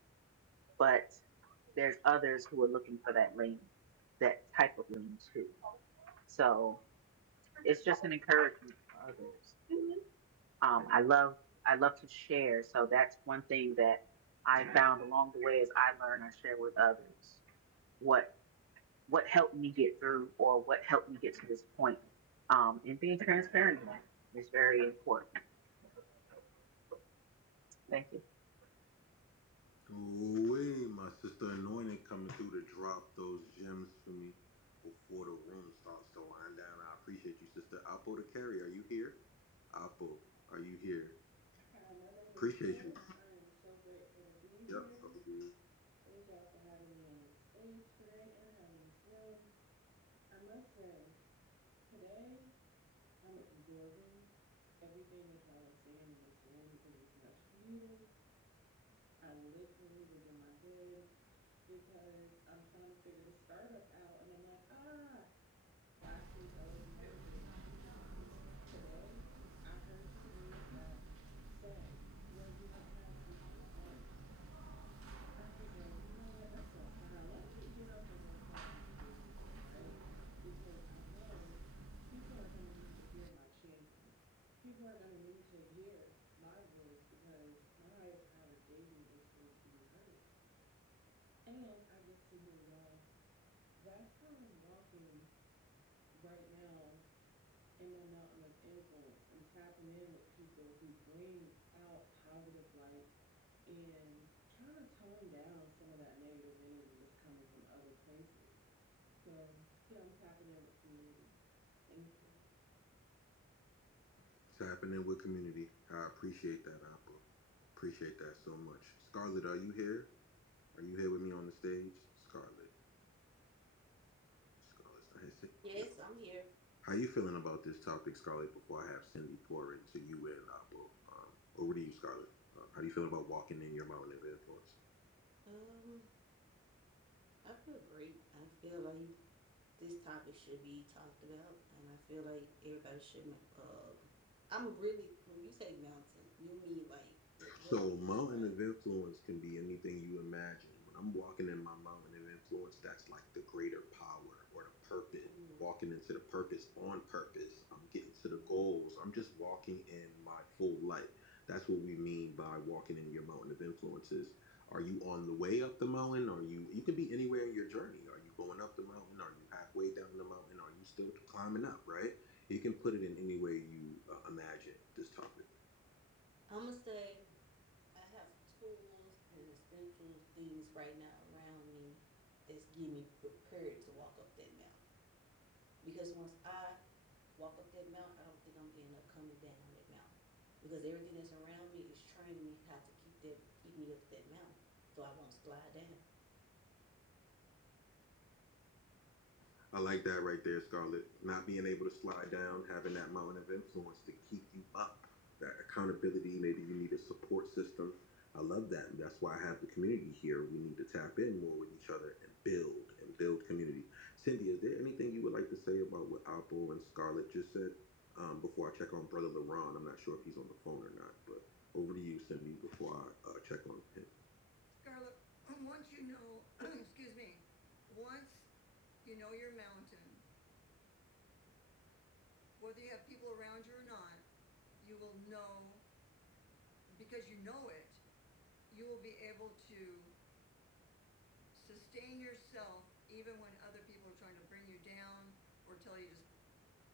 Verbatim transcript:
but there's others who are looking for that lane, that type of lane too. So it's just an encouragement for others. Um, I love I love to share, so that's one thing that I found along the way as I learn, I share with others what what helped me get through or what helped me get to this point. Um, and being transparent in that is very important. Thank you. Ooh, my sister Anointed coming through to drop those gems for me before the room starts to wind down. I appreciate you, Sister Apo the Carry. Are you here? Apo, are you here? Appreciate you. Yep. Thank y'all for having me on the stage today and having this room. I must say, today I'm absorbing everything that y'all are saying in this room because it's much needed. I literally was in my bed because I'm trying to figure the startup out, and I'm like, ah, last week I was nervous. Today I heard things that said, well, you have to have some time. I said, you know what, that's so fine. Let me get up and work on this, right? Because I know people are going to need to hear my chanting. People are going to need to hear my voice because my highest power gave me this voice to be heard. And I get to hear y'all. That's how I'm walking right now in that mountain of influence. I'm tapping in with people who bring out positive light and trying to tone down some of that negative energy that's coming from other places. So, yeah, I'm tapping in with community. Thank you. Tapping in with community. I appreciate that, Apple. Appreciate that so much. Scarlett, are you here? Are you here with me on the stage? Scarlett. Scarlett's not here. Yes, I'm here. How you feeling about this topic, Scarlett, before I have Cindy pour into you and Apple? Um, over to you, Scarlett. Uh, how do you feel about walking in your mountain of influence? Um, I feel great. I feel like this topic should be talked about, and I feel like everybody should. Uh, I'm really, when you say mountain, you mean like. So, mountain of influence can be anything you imagine. When I'm walking in my mountain of influence, that's like the greater power or the purpose. Mm-hmm. Walking into the purpose on purpose. I'm getting to the goals. I'm just walking in my full light. That's what we mean by walking in your mountain of influences. Are you on the way up the mountain? Are you, you could be anywhere in your journey. Are you going up the mountain? Are you halfway down the mountain? Are you still climbing up, right? You can put it in any way you uh, imagine this topic. I'm going to say I have tools and essential things right now around me that's getting me prepared to walk up that mountain. Because once I walk up that mountain, I don't think I'm going to end up coming down that mountain. Because everything that's around me is training me how to keep that, keep me up that mountain so I won't slide down. I like that right there, Scarlett. Not being able to slide down, having that mountain of influence to keep you up. That accountability, maybe you need a support system. I love that. That's why I have the community here. We need to tap in more with each other and build and build community. Cindy, is there anything you would like to say about what Apple and Scarlett just said? Um, before I check on Brother LaRon, I'm not sure if he's on the phone or not, but over to you, Cindy, before I uh, check on him. Scarlett, once you know, excuse me, once you know your mountain, whether you have people around you or not, you will know, because you know it, you will be able to sustain yourself even when other people are trying to bring you down or tell you to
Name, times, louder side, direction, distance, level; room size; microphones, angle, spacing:
voice 1, 1.8-3.6 4.2-5.8 6.4-6.8 7.6-9.4 9.7-10.0 10.6-11.3 11.6-14.0 14.4-17.1 18.0-18.3 19.1-22.0 22.5-24.0 24.3-25.2 26.3-26.4 27.9-28.2, right 8 dB, 65° right, 0.3 m, -32 dB
voice 2, 29.9-34.3 34.8-39.1 39.7-40.2 40.5-41.1 42.4-43.0 44.7-44.8 45.3-45.5 114.5-117.2 117.8-120.0 120.7-122.7 124.6-125.5 126.8-132.3 132.5-134.7 147.4-155.3 155.6-175.3 199.7-208.0 208.3-217.7 218.1-221.4 221.7-224.1, left 2 dB, 70° left, 0.7 m, -43 dB
voice 3, 41.6-45.2 46.1-49.5 50.3-51.2 51.9-52.5 53.2-54.3 54.8-58.1 59.2-65.3 66.0-67.5 68.7-69.3 69.6-71.0 71.5-74.0 75.4-79.9 80.4-81.6 82.1-84.2 84.6-90.2 91.5-93.0 93.8-95.3 96.1-97.0 97.8-103.0 103.7-108.5 109.2-111.3 111.9-112.5, right 1 dB, 50° right, 2.9 m, -59 dB
sound 1, 66.0-83.3, right 2 dB, 90° right, 1.0 m, -53 dB
voice 4, 125.6-126.5 135.4-136.1 137.4-139.2 139.8-144.1 144.5-147.9 148.3-148.5 155.3-155.7 158.2-158.5 176.5-177.4 177.9-178.3 178.6-182.0 182.5-184.7 185.8-186.8 187.4-190.2 190.6-194.6 194.9-196.0, right 1 dB, 25° right, 2.0 m, -52 dB
voice 5, 224.8-225.2 225.4-227.4 227.9-228.5 229.0-230.2 232.6-234.2 234.8-235.8 236.9-238.0 238.7-240.1 241.5-246.2, left 1 dB, 50° left, 1.7 m, -54 dB
11.0 x 4.7 x 3.9 m
head